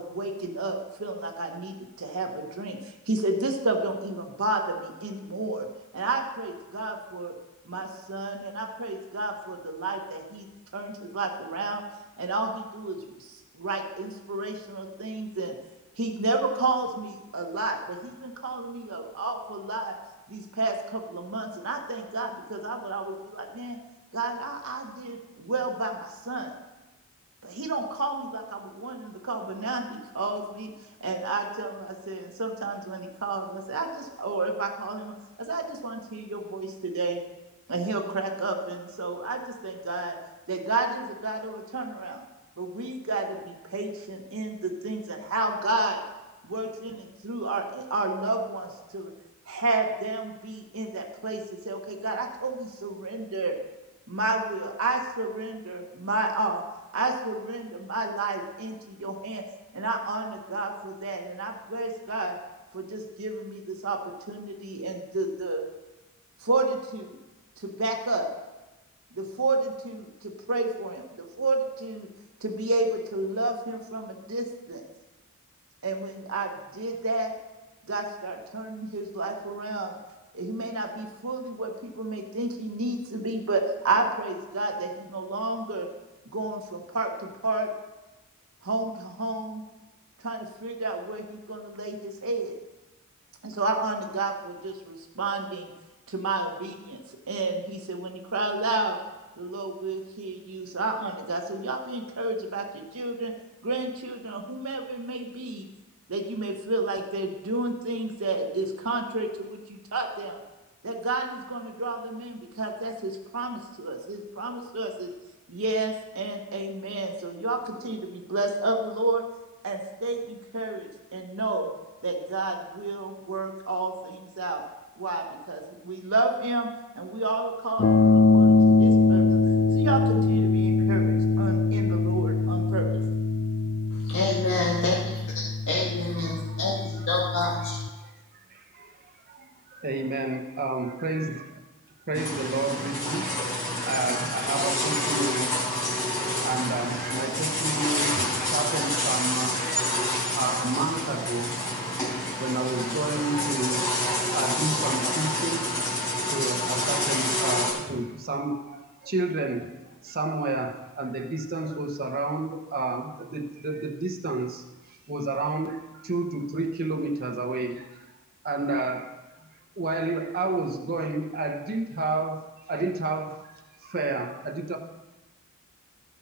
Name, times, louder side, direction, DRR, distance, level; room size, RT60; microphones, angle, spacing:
voice 1, 0.0-5.7 5.9-7.3 7.6-10.5 10.7-11.8 12.2-15.5 16.0-19.9 20.3-23.8 24.1-26.5 27.4-30.7 31.0-35.1 35.4-37.2 37.7-40.2 40.5-42.2 42.6-46.0 46.4-49.1 49.5-53.5 54.1-56.6 56.9-59.4 59.7-62.4 62.7-64.0 64.3-65.6 66.4-67.2 67.6-68.3 69.1-72.1 72.4-74.8 75.8-77.3 77.9-79.9 80.3-85.9 86.3-87.7 88.6-89.6 90.2-92.5 93.4-95.7 96.1-97.0 97.3-99.0 99.4-103.3 103.6-105.7 106.1-110.4 110.8-115.1 115.5-119.2 119.6-121.7 122.0-124.6 125.0-126.7 126.9-129.4 129.7-133.0, right 2 dB, 80° right, 2 dB, 1.3 m, -31 dB
sound 1, 127.8-137.9, left 3 dB, 45° left, 0.4 m, -22 dB
voice 2, 133.9-135.4 135.7-136.8 137.1-137.7, left 3 dB, 70° left, -5 dB, 1.7 m, -27 dB
voice 3, 136.2-136.8 138.5-138.9 139.3-141.6 142.1-151.7 152.0-155.7 156.3-164.6 165.1-167.9 168.4-169.1 169.8-172.4 172.7-173.5 173.8-174.8, right 3 dB, 45° right, 4 dB, 1.0 m, -30 dB
sound 2, 142.1-157.7, left 1 dB, 15° left, 2.9 m, -28 dB
14.5 x 5.8 x 4.2 m, 1.1 s
head